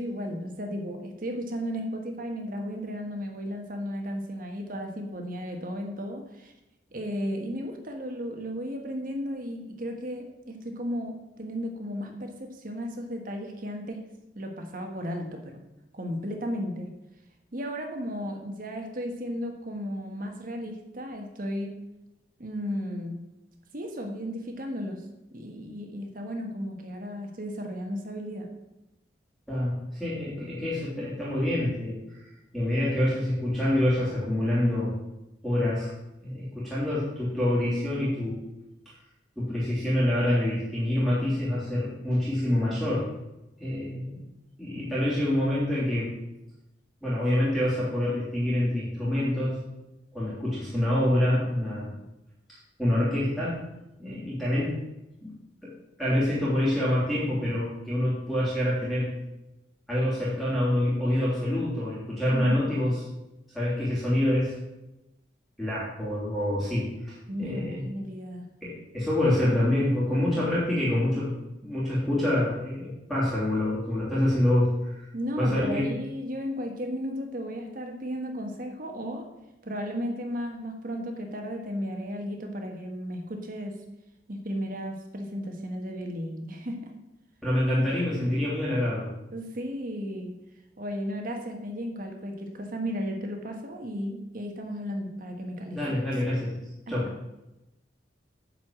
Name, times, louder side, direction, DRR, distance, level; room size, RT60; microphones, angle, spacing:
voice 1, 0.0-6.5 6.9-14.0 14.3-15.6 15.9-16.9 17.5-21.8 22.4-23.3 23.7-25.0 25.3-28.5 62.3-62.5 67.3-68.5 75.1-79.3 79.6-83.8 84.3-86.9 89.3-90.3 90.8-95.8 96.9-97.1, equal, 50° right, 3 dB, 1.4 m, -34 dB
voice 2, 29.5-32.0 32.5-34.9 35.4-35.9 36.2-38.4 38.8-38.9 39.4-43.1 43.6-44.2 44.6-46.2 47.0-49.6 50.1-51.9 52.8-53.6 54.0-54.8 55.2-55.3 55.6-55.7 56.0-59.1 59.9-63.1 63.5-64.6 65.6-67.9 68.6-71.3 71.6-75.0 75.4-75.8 87.4-89.1 95.7-96.5 96.9-97.1, left 1 dB, ahead, -10 dB, 3.0 m, -26 dB
9.7 x 4.8 x 7.4 m, 0.95 s
head